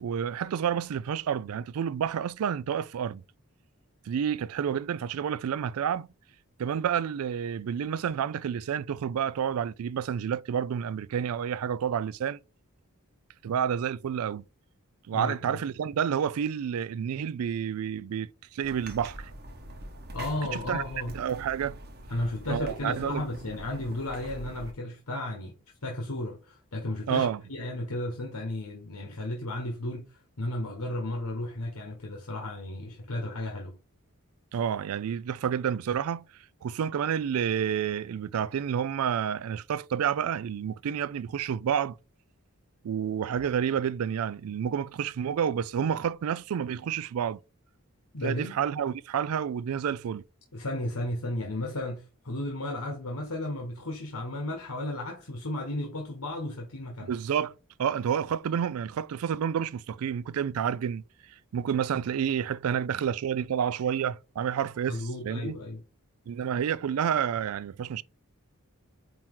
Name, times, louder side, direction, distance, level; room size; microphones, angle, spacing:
voice 1, 0.0-3.2 4.1-6.1 6.6-12.4 13.4-14.5 15.1-19.3 20.5-20.8 21.1-21.8 22.5-23.3 27.1-27.4 34.5-36.3 36.6-42.0 42.8-47.4 48.2-50.2 57.1-57.5 57.8-61.0 61.5-65.6 66.3-68.0, right 8 dB, 70° right, 0.3 m, -29 dB
voice 2, 15.1-15.6 20.1-21.2 22.1-30.1 30.4-33.7 48.1-48.6 50.5-57.1 64.9-65.8, left 1 dB, 85° left, 1.4 m, -34 dB
sound 1, 18.6-24.7, right 1 dB, 45° right, 1.1 m, -44 dB
8.6 x 3.0 x 3.7 m
head